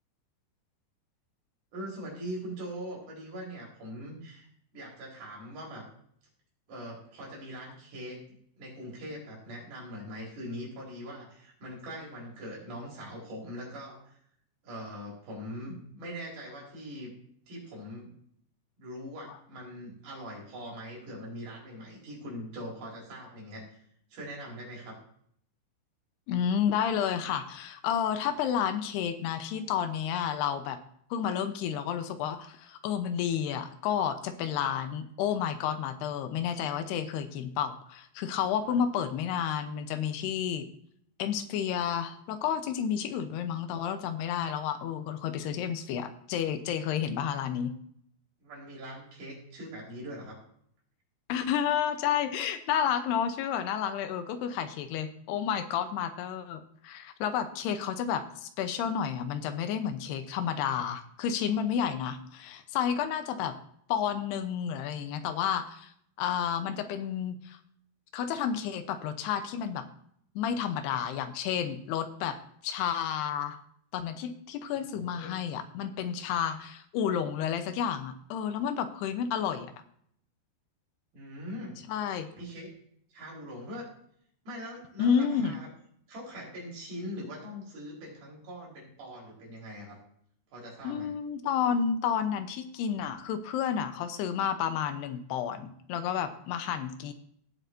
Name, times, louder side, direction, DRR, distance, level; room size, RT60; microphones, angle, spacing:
voice 1, 1.7-4.5 4.7-5.9 6.7-8.2 8.6-14.2 14.6-17.1 17.5-18.1 18.8-23.8 24.1-25.0 38.7-38.8 48.4-50.4 74.9-75.3 81.1-81.8 82.4-82.7 83.1-83.9 84.4-85.7 86.1-90.0 90.5-91.1, equal, 65° right, -3 dB, 6.3 m, -42 dB
voice 2, 26.3-30.8 31.1-40.7 41.2-47.7 51.3-63.6 63.9-65.9 66.2-67.6 68.1-69.9 70.4-72.4 72.6-73.6 73.9-79.7 81.9-82.3 85.0-85.6 90.8-97.1, left 8 dB, 80° left, 9 dB, 2.9 m, -31 dB
17.5 x 7.9 x 2.7 m, 0.66 s
omnidirectional pair, 4.8 m